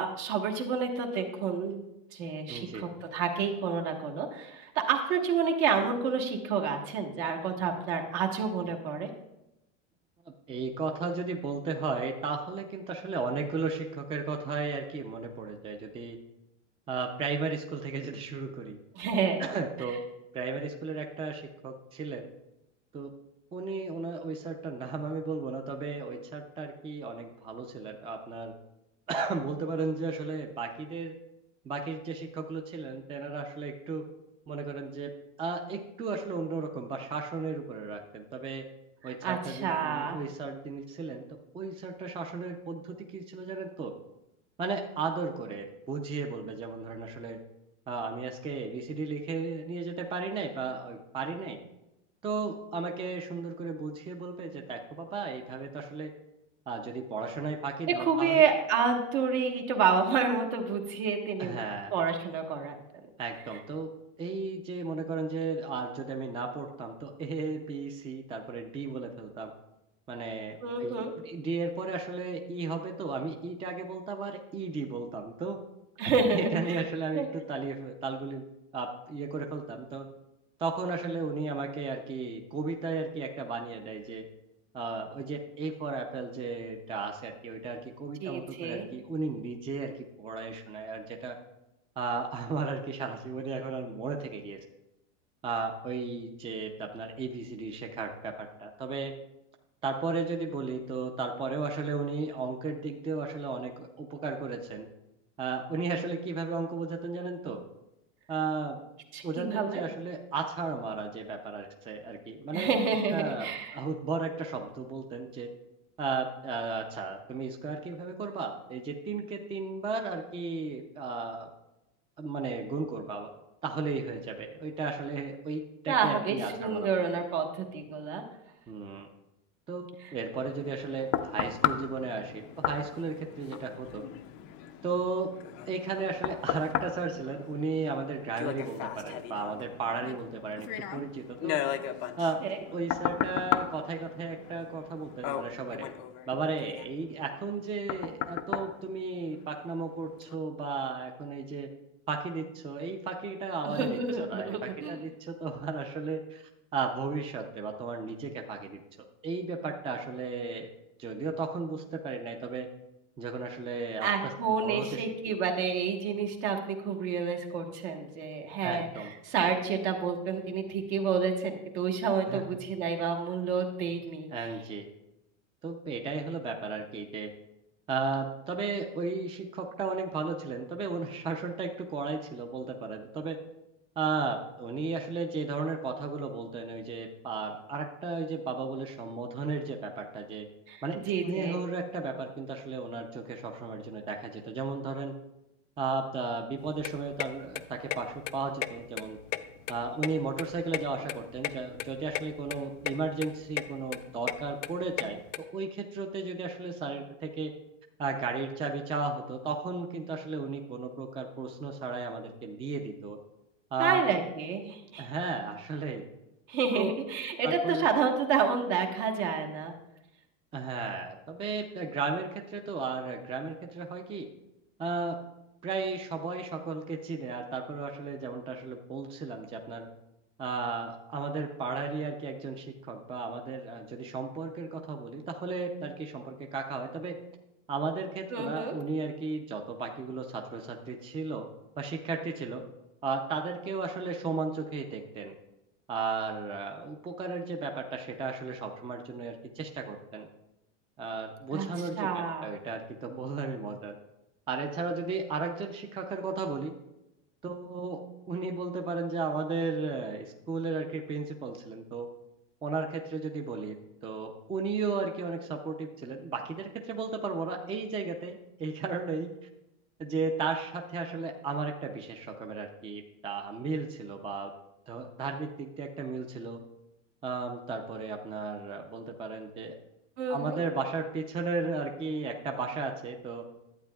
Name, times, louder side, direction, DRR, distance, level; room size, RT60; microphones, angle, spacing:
voice 1, 0.0-1.8 2.1-9.1 18.9-19.5 39.0-40.2 57.9-61.6 61.9-62.8 70.6-71.1 76.0-76.8 77.1-77.3 88.2-88.9 109.1-109.8 112.5-113.8 125.9-128.2 130.0-130.1 142.4-142.6 153.6-155.0 164.0-174.3 190.7-191.6 213.8-215.1 216.5-219.7 238.3-238.8 251.5-251.7 252.0-252.5 280.2-280.6, right 6 dB, 65° right, 2 dB, 1.4 m, -29 dB
voice 2, 2.5-2.8 10.3-16.2 16.9-18.8 19.4-20.0 20.3-22.3 22.9-23.1 23.5-28.5 29.1-31.1 31.6-34.1 34.5-35.1 35.4-38.7 39.0-43.9 44.6-47.4 47.9-51.6 52.2-56.1 56.7-58.4 61.4-61.9 63.2-63.9 64.2-69.5 70.1-75.6 76.0-78.4 78.7-80.1 80.6-84.3 84.7-91.4 92.0-94.6 95.4-99.1 99.8-104.9 105.4-107.6 108.3-108.8 109.2-112.7 113.1-115.5 116.0-121.5 122.2-123.3 123.6-126.9 127.1-127.2 128.7-129.1 129.7-134.0 134.8-135.3 135.7-141.6 142.2-142.4 142.7-145.9 146.3-151.7 152.1-156.4 156.7-158.8 159.2-160.7 161.0-162.7 163.2-164.3 164.6-165.3 168.6-169.1 172.3-172.4 174.3-174.9 175.6-177.3 177.9-183.4 184.0-190.5 190.8-195.1 195.8-199.2 199.7-207.5 208.0-213.2 213.7-214.1 215.0-216.0 216.7-216.9 217.4-217.9 220.5-224.3 224.8-225.2 225.6-229.9 230.4-237.2 237.7-241.5 241.8-242.7 243.0-245.3 245.9-250.3 251.0-253.9 254.5-256.7 257.4-258.0 258.3-262.1 262.6-263.8 264.0-269.4 270.0-274.5 274.9-276.6 277.2-279.7 280.3-283.4, right 4 dB, 15° right, 4 dB, 0.4 m, -35 dB
sound 1, 130.4-149.7 150.2-150.3, left 11 dB, 40° left, 0.4 m, -35 dB
sound 2, 196.6-205.4, left 14 dB, 90° left, 0.6 m, -36 dB
11.5 x 8.4 x 2.3 m, 0.91 s
supercardioid pair, 135°, 36 cm